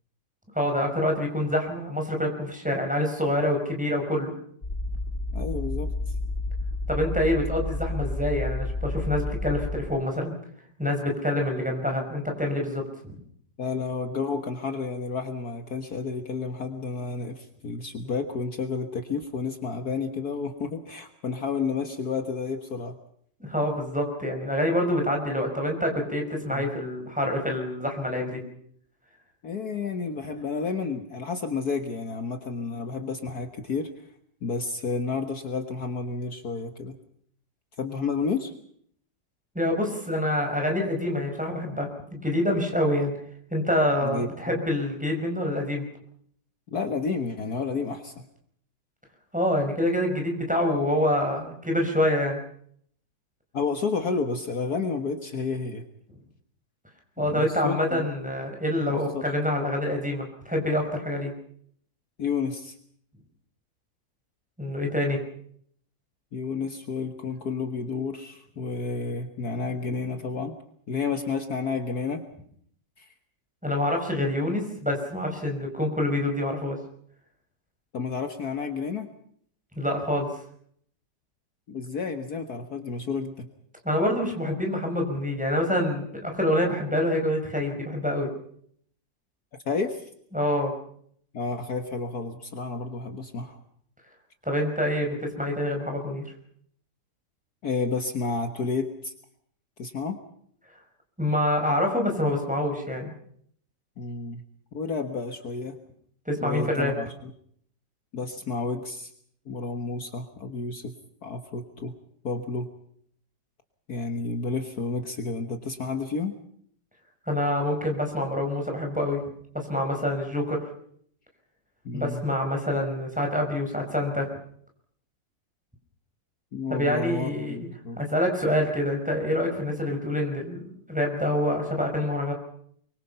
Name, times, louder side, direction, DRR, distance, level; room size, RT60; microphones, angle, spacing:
voice 1, 0.5-4.3 6.9-10.3 10.8-13.2 23.4-28.4 39.6-43.1 43.5-45.8 49.3-52.4 57.2-61.3 64.6-65.2 73.6-76.8 79.8-80.3 83.8-88.3 90.3-90.7 94.5-96.2 101.2-103.1 106.3-106.9 117.3-119.2 119.5-120.6 121.9-124.3 126.7-127.7 128.0-132.3, left 1 dB, 5° right, 2 dB, 5.5 m, -26 dB
sound 1, 4.6-9.9, left 2 dB, 35° left, 3.6 m, -30 dB
voice 2, 5.3-6.1 13.6-23.0 26.5-26.7 29.4-33.9 34.4-37.0 37.8-38.5 44.0-44.6 46.7-48.3 53.5-55.9 57.2-58.1 59.1-59.2 62.2-62.8 66.3-70.6 70.9-72.2 73.0-73.1 77.9-79.1 81.7-83.5 89.7-90.1 91.3-93.6 97.6-99.1 99.8-100.2 104.0-104.4 104.7-105.8 106.4-107.3 108.1-109.1 109.5-110.9 111.2-111.9 112.2-112.7 113.9-116.3 121.9-122.2 126.5-128.0, left 4 dB, 60° left, 7 dB, 2.0 m, -31 dB
25.0 x 24.0 x 5.7 m, 0.64 s
omnidirectional pair, 1.9 m